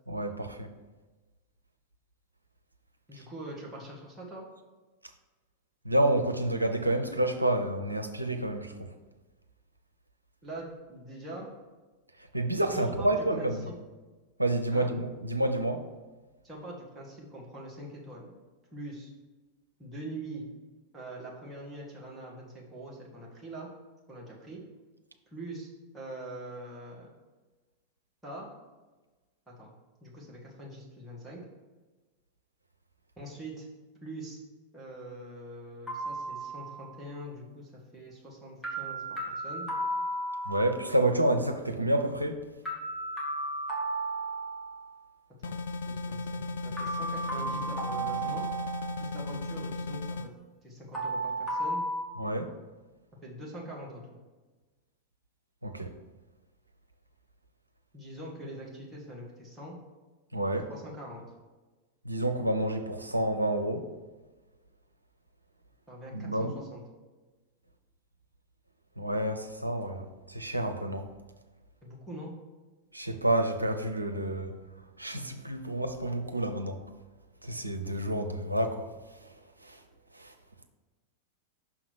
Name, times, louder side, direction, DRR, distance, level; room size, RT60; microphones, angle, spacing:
voice 1, 0.1-0.7 5.8-8.9 12.3-13.7 14.4-15.8 40.5-42.4 52.2-52.5 55.6-55.9 60.3-60.7 62.0-63.8 66.1-66.5 69.0-71.0 72.9-74.5 75.0-76.8 77.4-78.8 79.6-79.8 80.2-80.3, right 1 dB, 85° right, 6 dB, 0.6 m, -29 dB
voice 2, 3.1-4.4 10.4-11.5 12.7-13.7 14.7-14.9 16.4-18.4 18.7-19.1 19.8-20.4 20.9-23.7 24.1-24.6 25.3-27.1 28.2-28.5 29.5-29.7 30.0-31.4 33.2-33.7 34.0-34.4 34.7-39.2 39.4-39.6 45.4-45.6 45.9-48.5 49.0-50.3 50.6-51.8 53.2-54.0 57.9-59.8 60.7-61.2 65.9-66.8 71.8-72.3, right 1 dB, 15° right, -4 dB, 1.8 m, -43 dB
sound 1, 35.9-37.0 38.6-40.9 42.6-45.0 46.8-49.1 50.9-52.0, right 2 dB, 5° left, 1.7 m, -34 dB
sound 2, 45.4-50.3, left 3 dB, 65° left, 0.4 m, -36 dB
6.0 x 3.9 x 6.2 m, 1.3 s
figure-of-eight pair, 90°, 0 cm